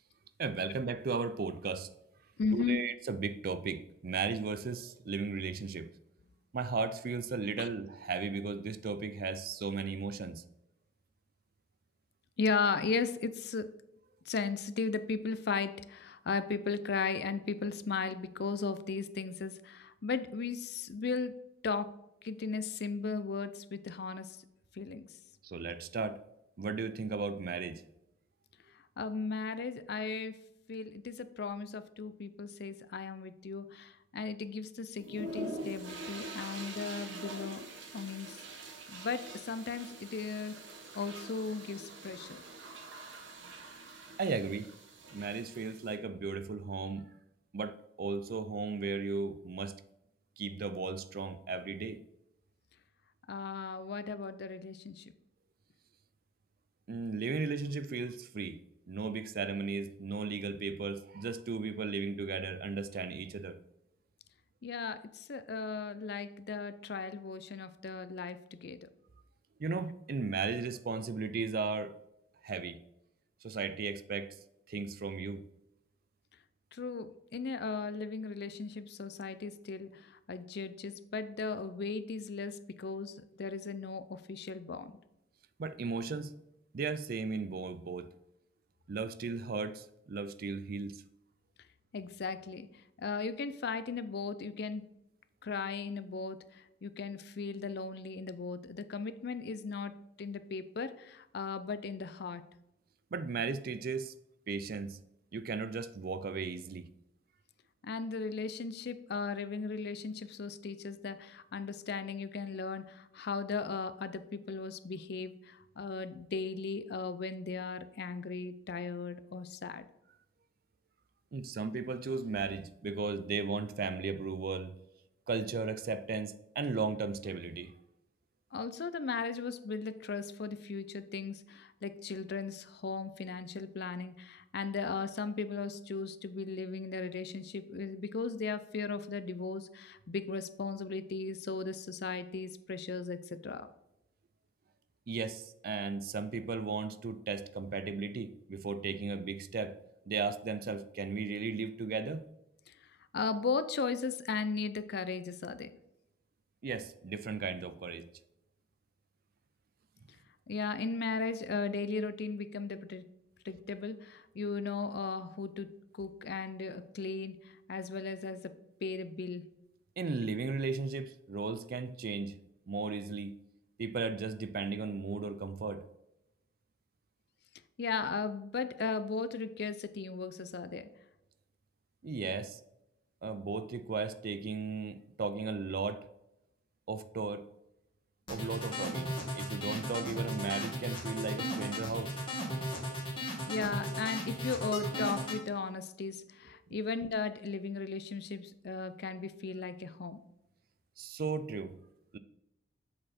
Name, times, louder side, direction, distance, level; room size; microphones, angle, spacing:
voice 1, 0.4-1.9 2.5-5.9 6.5-10.4 25.4-26.2 26.6-27.8 44.2-44.7 45.1-47.1 47.5-49.8 50.4-52.0 56.9-58.6 58.9-63.6 69.6-71.9 72.4-72.8 73.4-74.4 74.7-75.4 85.6-86.3 86.7-88.1 88.9-91.0 103.1-104.1 104.5-105.0 105.3-106.8 121.3-124.8 125.3-127.7 145.1-149.8 150.1-152.2 156.6-158.0 170.0-172.3 172.7-173.3 173.8-175.8 182.0-182.6 183.2-186.0 186.9-187.4 188.3-192.1 196.7-196.8 201.0-201.7 202.1-202.2, right 4 dB, 50° right, 0.4 m, -36 dB
voice 2, 2.4-2.8 7.6-7.7 12.4-13.7 14.3-21.4 21.6-21.9 22.2-24.4 24.7-25.1 29.0-30.3 30.7-37.7 37.9-38.4 38.9-40.6 40.9-42.4 53.3-55.0 64.6-68.9 76.7-84.9 91.9-92.7 93.0-94.8 95.4-99.9 100.2-102.4 107.8-119.8 128.5-143.7 153.1-155.7 160.5-163.0 163.4-165.7 166.0-168.5 168.8-169.4 177.8-180.9 193.5-200.2, left 4 dB, 60° left, 0.5 m, -37 dB
sound 1, 35.0-45.9, right 2 dB, 80° right, 1.2 m, -45 dB
sound 2, 188.3-195.4, equal, 25° left, 1.8 m, -36 dB
7.6 x 4.3 x 4.2 m
head